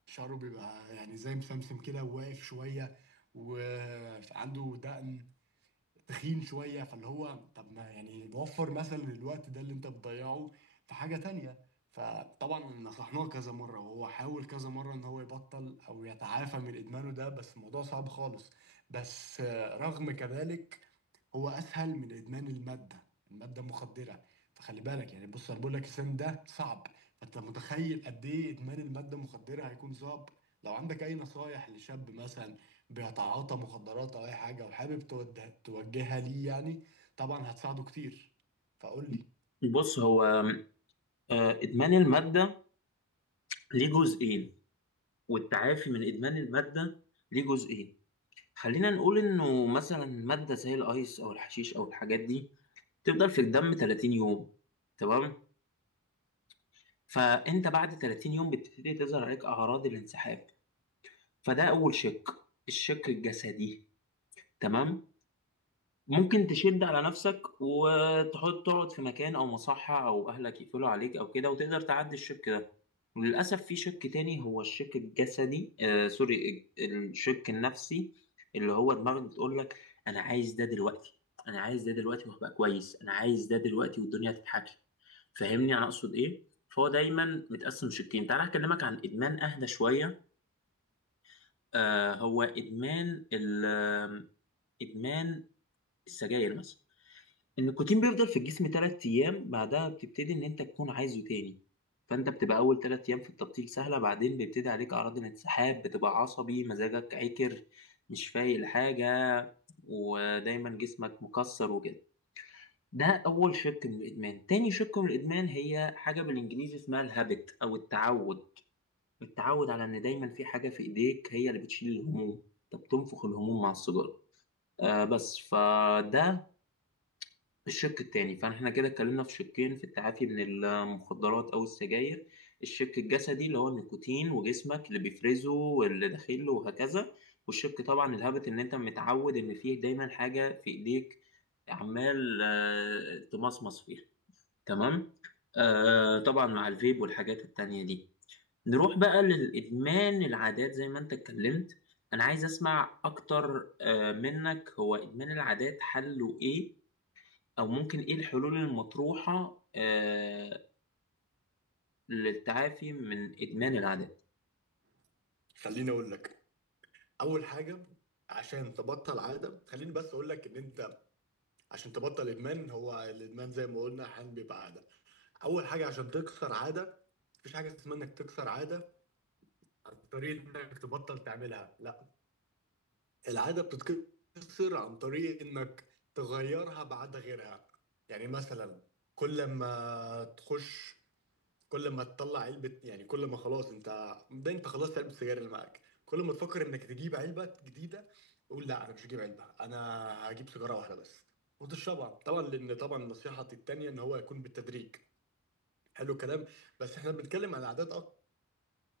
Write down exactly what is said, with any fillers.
شعره بيبقى يعني زي مسمسم كده وواقف شويه، وعنده دقن تخين شويه. فاللي هو طب ما يعني نوفر مثلا الوقت ده اللي انت بتضيعه في حاجه تانية. فطبعا نصحناه كذا مره، وهو حاول كذا مره ان هو يبطل او يتعافى من ادمانه ده، بس الموضوع صعب خالص. بس آه، رغم كذلك هو اسهل من ادمان الماده الماده مخدره. فخلي بالك يعني، بص انا بقول لك السن ده صعب، فانت متخيل قد ايه ادمان الماده المخدره هيكون صعب. لو عندك اي نصايح لشاب مثلا بيتعاطى مخدرات او اي حاجه وحابب توجه- توجهها ليه يعني، طبعا هتساعده كتير. فقول لي. بص، هو آه، ادمان الماده ليه جزئين، والتعافي من ادمان الماده ليه جزئين. خلينا نقول انه مثلا ماده زي الايس او الحشيش او الحاجات دي تفضل في الدم ثلاثين يوم، تمام؟ فانت بعد ثلاثين يوم بتبتدي تظهر عليك اعراض الانسحاب. فده اول شق، الشق الجسدي، تمام؟ ممكن تشد على نفسك وتحط تقعد في مكان او مصحة او اهلك يقفلوا عليك او كده وتقدر تعدي الشق ده. وللاسف في شق تاني، هو الشق الجسدي، آه سوري، الشق النفسي، اللي هو دماغك بتقول لك انا عايز ده دلوقتي، انا عايز ده دلوقتي وهبقى كويس، انا عايز ده دلوقتي والدنيا تضحك لي. فاهمني انا اقصد ايه؟ فهو دايما متقسم شقين. تعال اكلمك عن ادمان اهدى شويه. آه هو ادمان ال ادمان السجاير مثلا. النيكوتين بيفضل في الجسم تلات ايام، بعدها بتبتدي ان انت تكون عايزه تاني. فانت بتبقى اول تلات ايام في التبطيل سهله، بعدين بيبتدي عليك اعراض الانسحاب، بتبقى عصبي، مزاجك عكر، مش فايق لحاجه، ودايما جسمك مكسر وكده. ده اول شق من الادمان. تاني شق من الادمان هي حاجه بالانجليزي اسمها الهابت او التعود. التعود على ان دايما في حاجه في ايديك هي اللي بتشيل الهموم، انت بتنفخ الهموم مع السيجاره. آه بس فده الشق التاني. فاحنا كده اتكلمنا في شقين في التعافي من المخدرات او السجاير: الشق الجسدي اللي هو النيكوتين وجسمك اللي بيفرزه واللي داخله وهكذا، والشق طبعا الهابت ان انت متعود ان فيه دايما حاجه في ايديك عمال آه، تمصمص فيها، تمام؟ آه طبعا مع الفيب والحاجات التانية دي. نروح بقى للإدمان العادات زي ما انت اتكلمت. انا عايز اسمع اكتر آه منك، هو إدمان العادات حله ايه، او ممكن ايه الحلول المطروحة آه للتعافي من إدمان العادات؟ خليني اقول لك اول حاجه عشان تبطل عاده. خليني بس اقول لك ان انت عشان تبطل ادمان، هو الادمان زي ما قلنا احيانا بيبقى عاده. اول حاجه عشان تكسر عاده، مفيش حاجه اسمها انك تكسر عاده عن طريق انك تبطل تعملها، لا. العاده بتتكسر عن طريق انك تغيرها بعاده غيرها. يعني مثلا كل ما تخش كل ما تطلع علبة، يعني كل ما خلاص انت ده انت خلاص علبة السجاير اللي معاك، كل ما تفكر انك تجيب علبة جديدة قول لا انا مش هجيب علبة، انا هجيب سيجارة واحدة بس وتشربها. طبعا لان طبعا النصيحة التانية ان هو يكون بالتدريج. حلو الكلام. بس احنا بنتكلم على عادات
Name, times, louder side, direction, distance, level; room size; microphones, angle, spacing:
voice 1, 0.1-5.2 6.1-11.6 11.9-20.6 21.3-23.0 23.3-24.2 24.6-30.2 30.6-38.3 38.8-39.2 165.6-166.2 167.2-167.9 168.3-170.9 171.7-174.8 175.1-176.9 177.4-178.8 179.8-181.9 183.2-184.0 184.3-185.7 186.2-187.6 188.1-188.8 189.2-190.9 191.7-195.7 196.1-201.2 201.6-204.9 205.9-208.0, right 3 dB, 50° right, 1.3 m, -39 dB
voice 2, 39.6-40.6 41.3-42.5 43.7-44.5 45.3-46.9 47.3-47.9 48.6-52.4 53.0-54.4 55.0-55.3 57.1-60.4 61.0-61.1 61.4-62.3 62.7-63.8 64.6-65.0 66.1-72.6 73.2-78.0 78.5-80.9 81.5-84.7 85.1-86.3 86.8-90.1 91.7-94.2 94.8-95.4 96.1-96.7 97.6-101.5 102.1-109.4 109.8-111.9 112.4-112.7 112.9-118.4 119.4-122.4 122.9-124.1 124.8-126.4 127.7-137.1 137.5-141.0 141.7-144.0 144.7-145.0 145.5-148.0 148.7-151.6 152.1-156.6 157.6-160.6 162.1-164.1, left 3 dB, 65° left, 1.1 m, -31 dB
15.0 x 6.5 x 4.5 m
head